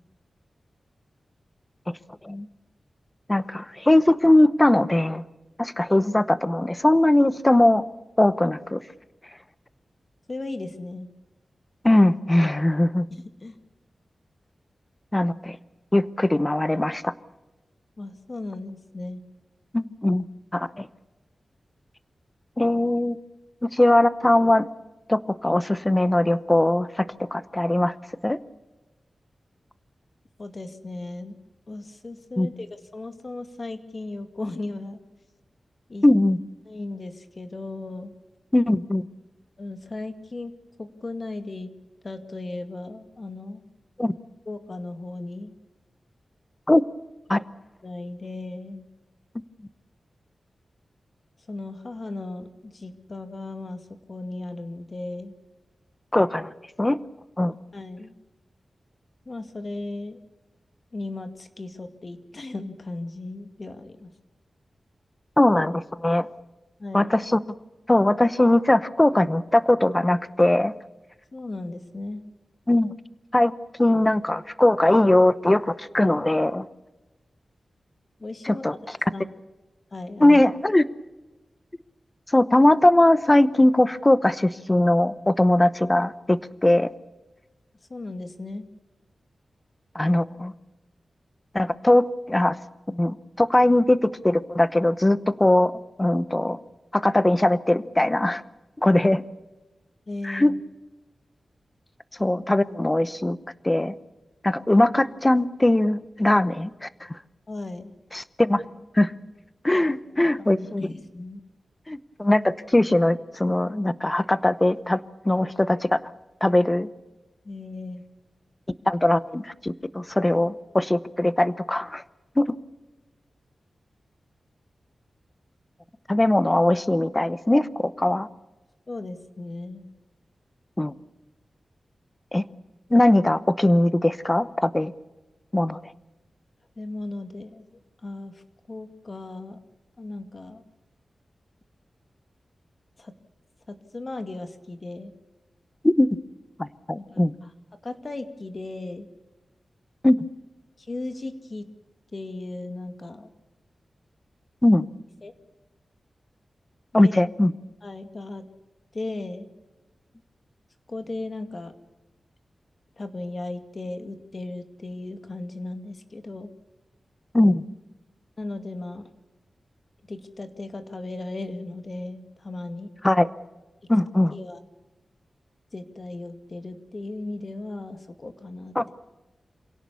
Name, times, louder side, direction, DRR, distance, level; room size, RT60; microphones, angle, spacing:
voice 1, 3.3-5.2 5.6-7.8 8.2-8.8 11.8-13.1 15.1-15.6 15.9-17.1 19.7-20.2 20.5-20.9 22.6-23.2 23.7-24.7 25.1-27.9 28.2-28.4 32.4-32.5 36.0-36.4 38.5-39.0 44.0-44.1 46.7-46.8 47.3-47.4 56.1-56.5 56.8-57.0 57.4-57.5 65.4-66.3 66.9-67.4 67.9-70.7 72.7-72.9 73.3-73.5 73.8-76.7 78.4-78.7 80.2-80.9 82.3-86.9 89.9-90.5 91.5-92.6 92.9-95.7 96.0-96.6 96.9-98.4 98.8-99.2 100.2-100.5 102.2-103.4 103.6-103.9 104.4-106.9 108.1-108.6 109.0-109.1 109.6-110.9 111.9-115.0 115.2-116.0 116.4-116.9 118.9-122.0 122.4-122.5 126.1-128.3 130.8-130.9 132.3-132.4 132.9-134.9 135.5-135.8 145.8-146.1 146.6-147.3 150.0-150.2 154.6-154.9 156.9-157.5 167.3-167.6 173.0-173.3 173.9-174.3 178.8-178.9, left 1 dB, 20° left, 15 dB, 0.9 m, -20 dB
voice 2, 10.3-11.1 13.1-13.6 18.0-19.2 30.4-31.4 31.7-35.0 35.9-36.1 36.7-38.1 39.6-40.5 40.8-41.7 42.0-43.7 44.5-45.5 47.3-47.4 47.8-48.8 51.5-53.8 54.1-55.3 57.7-58.1 59.3-60.2 60.9-64.1 66.8-67.1 71.3-72.2 78.2-78.8 79.1-79.4 79.9-80.4 87.9-88.7 100.1-100.6 107.5-107.9 110.0-111.4 117.5-118.0 128.9-129.9 136.8-137.7 138.0-138.4 138.7-139.6 140.0-140.6 143.0-143.1 143.7-145.1 147.0-147.2 147.8-149.1 150.9-151.7 152.1-153.3 155.2-155.3 156.9-157.1 157.8-158.5 158.9-159.5 160.9-161.7 163.0-166.5 168.4-169.0 170.1-172.9 174.3-174.6 175.7-178.7, left 2 dB, 40° left, 8 dB, 2.2 m, -36 dB
27.5 x 17.5 x 7.0 m, 1.1 s
wide cardioid pair, 95°, 0 cm